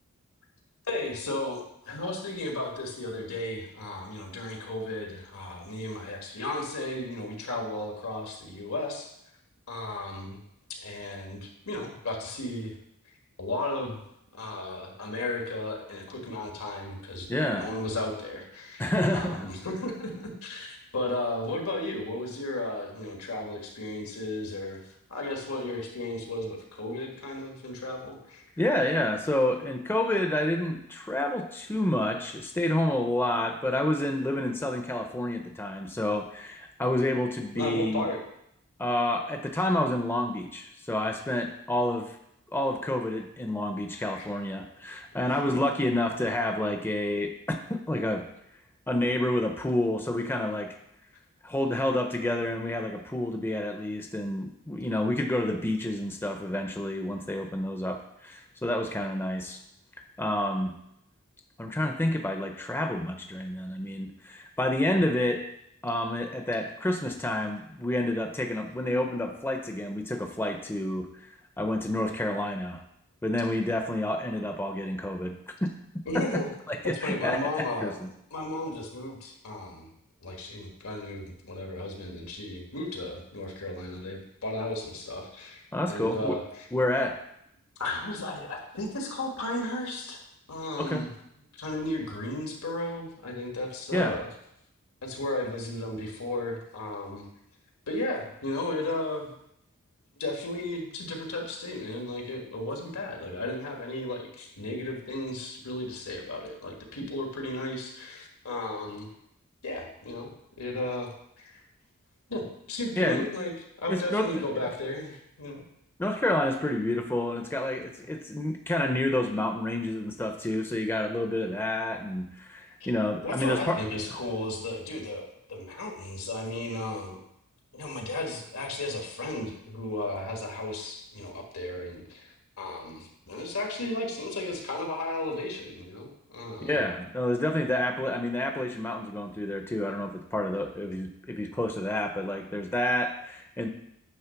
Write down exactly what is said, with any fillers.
Hey, so I was thinking about this the other day. Um, you know, during COVID, uh, me and my ex-fiance, you know, we traveled all across the U S. Um, and you know, got to see a lot of uh, America in a quick amount of time because no Yeah. one was out there. Um, but uh, what about you? What was your uh, you know travel experiences, or I guess what your experience was with COVID, kind of in travel? Yeah, yeah. So in COVID, I didn't travel too much. Stayed home a lot, but I was in living in Southern California at the time, so I was able to Uh, what be. part? Uh, at the time, I was in Long Beach, so I spent all of all of COVID in Long Beach, California, and I was lucky enough to have like a like a a neighbor with a pool, so we kind of like hold held up together, and we had like a pool to be at at least, and you know we could go to the beaches and stuff eventually once they opened those up, so that was kind of nice. um, I'm trying to think if I like traveled much during then. I mean, by the end of it, um, at, at that Christmas time, we ended up taking up when they opened up flights again. We took a flight to, I went to North Carolina, but then we definitely all ended up all getting COVID. like That's funny. My at, mom, at uh, Christmas. my mom just moved. Um, like she got a new whatever husband, and she moved to North Carolina. They bought a house and stuff. Oh, that's And uh, cool. Wh- Where at? I was like, I think it's called Pinehurst. Okay. Um, kind of near Greensboro. I think that's Yeah. uh, that's where I visited them before. Um, but yeah, you know, it uh definitely it's a different type of state, man. Like it, it wasn't bad. Like I didn't have any like negative things really to say about it. Like the people are pretty nice. Um, yeah, you know, it uh, yeah, seemed Yeah. good. Like I would It's North. definitely go back there. You know. North Carolina's pretty beautiful, and it's got like it's it's kind of near those mountain ranges and stuff too. So you got a little bit of that, and you know, I That's mean, what there's I part. think is cool is the dude the the mountains. I mean, um, you know, my dad's actually has a friend who uh, has a house, you know, up there, and um, and it's actually like seems like it's kind of a high elevation, you know. Um, Yeah, no, there's definitely the Appala- I mean, the Appalachian Mountains are going through there too. I don't know if it's part of the if he's if he's close to that, but like there's that, and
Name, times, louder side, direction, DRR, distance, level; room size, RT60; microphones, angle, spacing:
voice 1, 0.9-9.1 9.7-10.4 10.8-12.7 13.4-14.0 14.3-18.8 19.1-24.8 25.1-28.4 37.5-38.2 44.1-44.3 76.0-76.5 77.0-77.9 78.3-79.9 80.2-85.6 85.9-86.7 87.8-90.2 90.5-91.1 91.6-94.3 95.0-97.3 97.9-99.3 100.2-109.1 109.6-111.1 111.4-111.5 112.3-113.5 113.8-115.6 122.8-122.9 123.2-127.2 127.7-136.8, left 2 dB, 85° left, 1 dB, 1.7 m, -34 dB
voice 2, 17.3-17.7 18.8-19.5 28.6-38.1 38.8-42.2 42.5-48.3 48.9-50.7 51.4-59.6 60.2-60.7 61.6-65.5 65.8-71.3 71.6-72.8 73.2-75.7 76.1-76.3 76.7-78.1 85.7-86.4 86.7-87.2 90.8-91.0 93.9-94.2 113.0-113.2 113.9-114.4 116.0-123.8 136.6-143.7, left 1 dB, 10° left, 4 dB, 0.5 m, -29 dB
9.5 x 3.2 x 5.8 m, 0.77 s
head